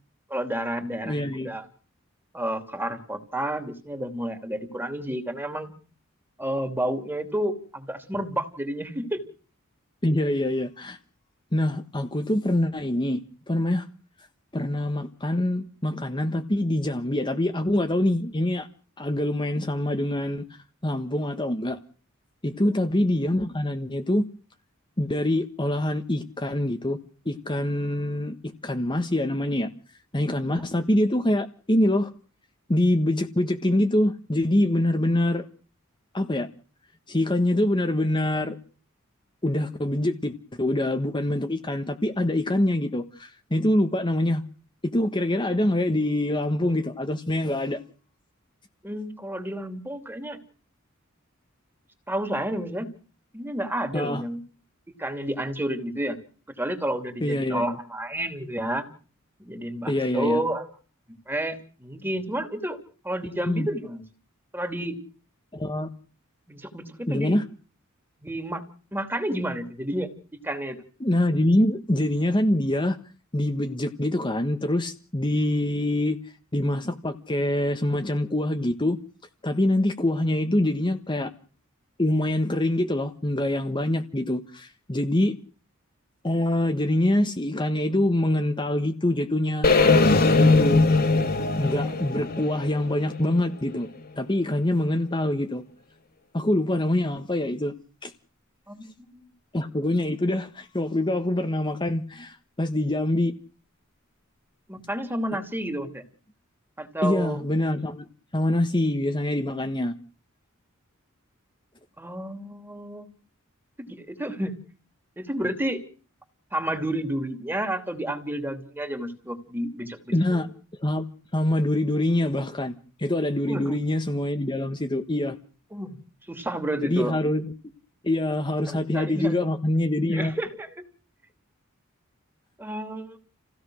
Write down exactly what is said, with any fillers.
Kalau daerah-daerah yang iya. udah uh, ke arah kota biasanya udah mulai agak dikurangi sih karena emang uh, baunya itu agak semerbak jadinya. Iya, iya, iya. Nah, aku tuh pernah ini, apa namanya? Pernah makan makanan tapi di Jambi ya. Tapi aku nggak tahu nih, ini agak lumayan sama dengan Lampung atau enggak. Itu tapi dia makanannya tuh dari olahan ikan gitu, ikan ikan mas ya namanya ya. Nah ikan mas tapi dia tuh kayak ini loh, dibejek-bejekin gitu. Jadi benar-benar apa ya? Si ikannya tuh benar-benar udah kebejek gitu, udah bukan bentuk ikan tapi ada ikannya gitu. Nah itu lupa namanya. Itu kira-kira ada nggak ya di Lampung gitu? Atau sebenarnya nggak ada? Hmm, kalau di Lampung kayaknya tahu saya nih misalnya ini nggak ada loh Ah, yang ikannya dihancurin gitu ya. Kecuali kalau udah iya dijadiin iya olahan lain gitu ya, dijadiin iya iya bakso, iya. atau tempe mungkin. Cuman itu kalau di Jambi itu Hmm. gimana? Setelah Eh, dibejek-bejek itu di gimana? dimak makannya gimana itu jadinya ikannya itu? Nah, jadinya, jadinya kan dia dibejek gitu kan, terus di dimasak pakai semacam kuah gitu. Tapi nanti kuahnya itu jadinya kayak lumayan kering gitu loh, nggak yang banyak gitu. Jadi eh, jadinya si ikannya itu mengental gitu jatuhnya gitu, nggak berkuah yang banyak banget gitu. Tapi ikannya mengental gitu. Aku lupa namanya apa ya itu. Ah, pokoknya itu dah. Waktu itu aku pernah makan pas di Jambi. Makannya sama nasi gitu maksudnya? Iya, Atau benar sama sama nasi biasanya dimakannya. oh itu gi- itu itu berarti sama duri-durinya atau diambil dagingnya aja mas waktu dibejek-bejek itu? Nah, sa- sama duri-durinya bahkan. Itu ada Waduh, duri-durinya semuanya di dalam situ. Iya. uh, susah berarti Jadi tuh harus iya harus hati-hati cari-carinya. juga makannya jadinya. Eh,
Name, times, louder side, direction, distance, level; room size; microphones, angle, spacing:
voice 1, 0.3-1.7 2.3-5.7 6.4-9.2 22.5-22.7 30.5-30.6 48.8-50.4 52.1-52.9 53.3-54.4 55.0-56.2 56.6-58.8 59.4-60.7 61.1-62.8 63.0-64.0 64.5-65.0 66.5-67.4 68.2-68.6 68.9-70.1 70.4-70.8 98.7-99.3 104.7-106.0 106.8-107.4 112.0-113.1 113.8-114.6 115.2-115.8 116.5-120.4 123.4-123.8 125.7-126.0 126.3-127.1 128.7-129.4 130.1-130.7 132.6-133.2, right 1 dB, 10° right, 3.0 m, -30 dB
voice 2, 1.0-1.5 10.0-11.0 11.5-13.9 14.5-18.7 19.0-21.8 22.4-24.2 25.0-27.0 27.2-29.7 30.1-32.1 32.7-35.4 36.1-36.5 37.1-38.6 39.4-44.4 44.8-47.8 53.9-54.2 57.2-57.8 59.9-60.4 63.3-63.7 65.5-65.9 67.1-67.4 71.0-73.0 73.3-76.2 76.5-79.0 79.4-81.3 82.0-85.3 86.2-89.7 90.3-90.8 91.6-93.9 94.2-95.6 96.3-97.7 98.0-98.1 99.5-103.3 107.0-108.0 108.3-109.9 120.1-120.5 120.8-121.0 121.3-122.7 123.0-125.4 126.8-127.5 128.0-130.3, left 1 dB, 25° left, 1.5 m, -25 dB
sound 1, 89.6-93.7, left 3 dB, 45° left, 2.5 m, -20 dB
29.0 x 17.0 x 6.4 m
head